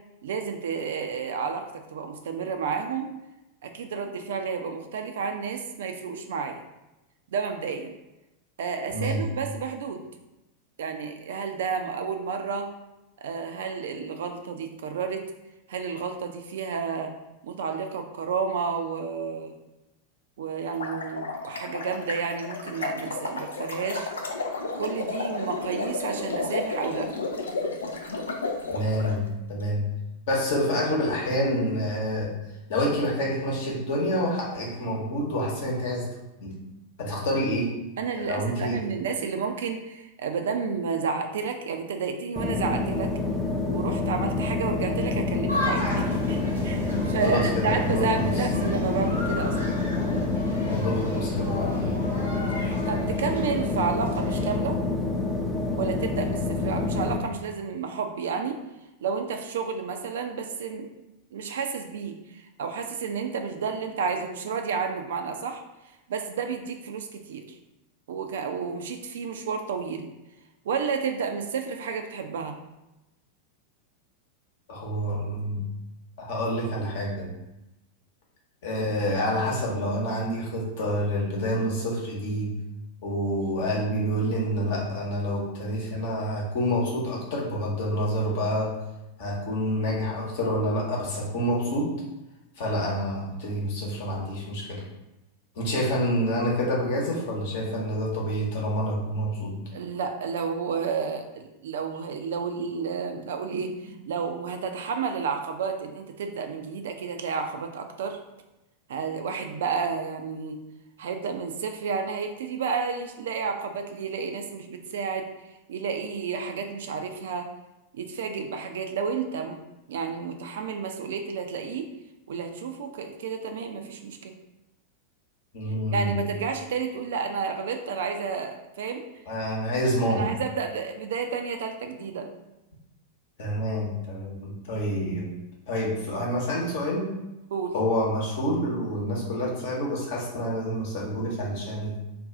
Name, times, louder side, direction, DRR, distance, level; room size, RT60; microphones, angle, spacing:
voice 1, 0.2-1.6 1.9-3.1 3.6-6.6 7.3-7.9 8.6-10.1 10.8-12.7 13.2-15.3 15.7-17.1 17.4-19.5 20.4-24.1 24.8-27.1 38.0-43.1 43.6-49.8 52.3-54.8 55.7-58.6 59.0-60.9 61.3-65.6 66.1-67.6 68.1-70.1 70.6-72.6 99.7-103.7 104.1-108.2 108.9-110.6 111.0-115.3 115.7-117.5 117.9-119.6 119.9-121.9 122.3-124.4 125.9-129.0 130.1-132.3 137.5-137.7, right 5 dB, 60° right, 5 dB, 0.3 m, -31 dB
voice 2, 8.9-9.2 28.7-29.9 30.3-32.3 32.7-36.1 36.4-36.5 37.0-37.8 38.3-38.8 47.2-48.3 50.6-51.8 74.7-75.6 76.2-77.3 78.6-82.5 83.0-88.7 89.2-91.9 92.6-94.8 95.6-99.5 125.5-126.2 129.3-130.2 133.4-135.3 135.7-137.1 137.7-141.9, equal, 55° left, -2 dB, 0.9 m, -27 dB
sound 1, 20.6-29.1, left 3 dB, 70° left, 0.3 m, -32 dB
sound 2, 42.4-57.2, left 3 dB, 5° left, 0.4 m, -27 dB
sound 3, 45.5-54.6, equal, 85° right, 0.8 m, -34 dB
2.5 x 2.2 x 3.7 m, 0.95 s
figure-of-eight pair, 90°, 0 cm